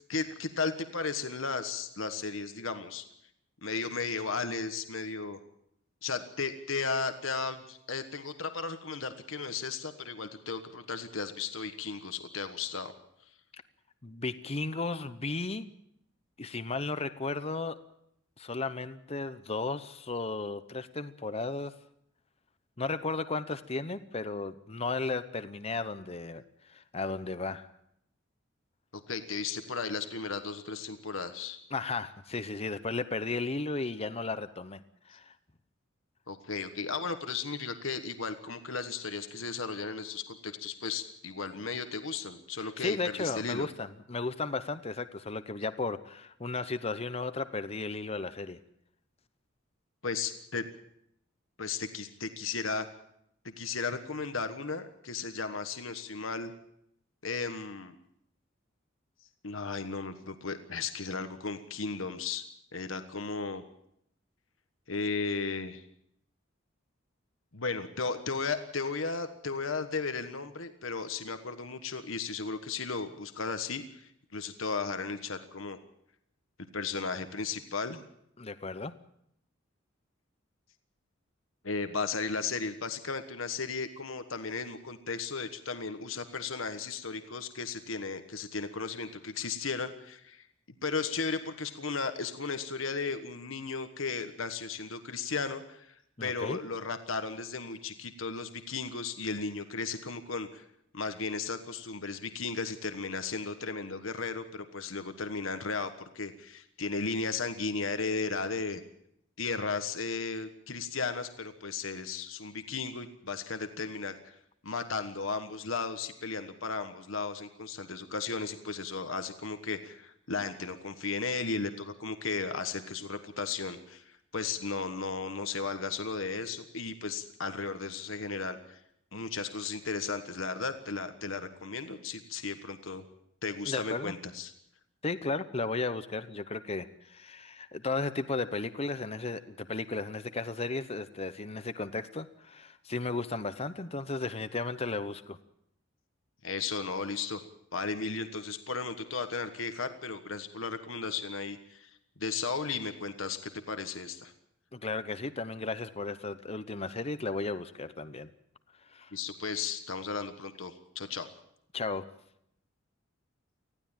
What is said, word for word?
¿qué, qué tal te parecen las, las series, digamos, medio medievales, medio... O sea, te, te, ha- te ha- eh, tengo otra para recomendarte que no es esta, pero igual te tengo que preguntar si te has visto Vikingos o te ha gustado. Vikingos vi, y si mal no recuerdo, solamente dos o tres temporadas. No recuerdo cuántas tiene, pero no la terminé a donde, a donde va. Ok, te viste por ahí las primeras dos o tres temporadas. Ajá, sí, sí, sí. Después le perdí el hilo y ya no la retomé. Ok, ok. Ah, bueno, pero eso significa que igual como que las historias que se desarrollan en estos contextos, pues igual medio te gustan, solo que Sí, ahí de perdiste hecho, el me hilo. gustan, me gustan bastante, exacto. Solo que ya por una situación u otra perdí el hilo de la serie. Pues te, pues te, qui- te quisiera, te quisiera recomendar una que se llama, si no estoy mal, em, ay, no, me, me puede- es que era algo con Kingdoms, era como, eh, bueno, te, te voy a, te voy a, te voy a deber el nombre, pero sí me acuerdo mucho y estoy seguro que si lo buscas así, incluso te voy a dejar en el chat como el personaje principal. ¿De acuerdo? Eh, va a salir la serie. Es básicamente una serie como también en el mismo contexto, de hecho también usa personajes históricos que se tiene, que se tiene conocimiento que existieran, pero es chévere porque es como una, es como una historia de un niño que nació siendo cristiano, Ok. pero lo raptaron desde muy chiquitos los vikingos y el niño crece como con más bien estas costumbres vikingas y termina siendo tremendo guerrero, pero pues luego termina enredado porque tiene línea sanguínea heredera de tierras eh, cristianas, pero pues él es, es un vikingo y básicamente termina matando a ambos lados y peleando para ambos lados en constantes ocasiones y pues eso hace como que la gente no confía en él y él le toca como que hacer que su reputación pues no, no, no se valga solo de eso y pues alrededor de eso se generan muchas cosas interesantes, la verdad, te la, te la recomiendo, si, si de pronto te De gusta me acuerdo. cuentas. Sí, claro, la voy a buscar. Yo creo que todo ese tipo de películas, en ese, de películas, en este caso series, este, así en ese contexto, sí me gustan bastante, entonces definitivamente la busco. Eso, no, listo. Vale, Emilio, entonces por el momento te voy a tener que dejar, pero gracias por la recomendación ahí de Saul y me cuentas qué te parece esta. Claro que sí, también gracias por esta última serie, la voy a buscar también. Listo, pues, estamos hablando pronto. Chao, chao. Chao.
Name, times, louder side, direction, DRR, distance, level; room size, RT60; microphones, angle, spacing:
voice 1, 0.1-3.0 3.6-5.4 6.0-12.9 28.9-31.6 36.3-43.7 50.0-50.6 51.6-52.9 53.4-56.5 57.2-57.9 59.4-62.4 62.7-63.6 64.9-65.8 67.5-75.8 76.7-78.0 81.6-90.4 90.8-95.9 96.2-100.6 100.9-108.8 109.4-114.4 114.6-128.8 129.1-133.0 133.4-134.5 146.4-147.4 147.7-151.9 152.2-154.3 159.1-161.3, left 4 dB, 90° left, 9 dB, 1.4 m, -35 dB
voice 2, 14.0-15.7 16.4-17.8 18.4-21.7 22.8-27.7 31.7-34.8 35.1-35.3 42.6-48.6 78.4-78.9 96.2-96.6 133.6-134.1 135.0-145.4 154.7-158.3 158.9-159.1 161.7-162.0, left 3 dB, 30° left, 12 dB, 0.8 m, -34 dB
19.5 x 15.0 x 9.0 m, 0.74 s
head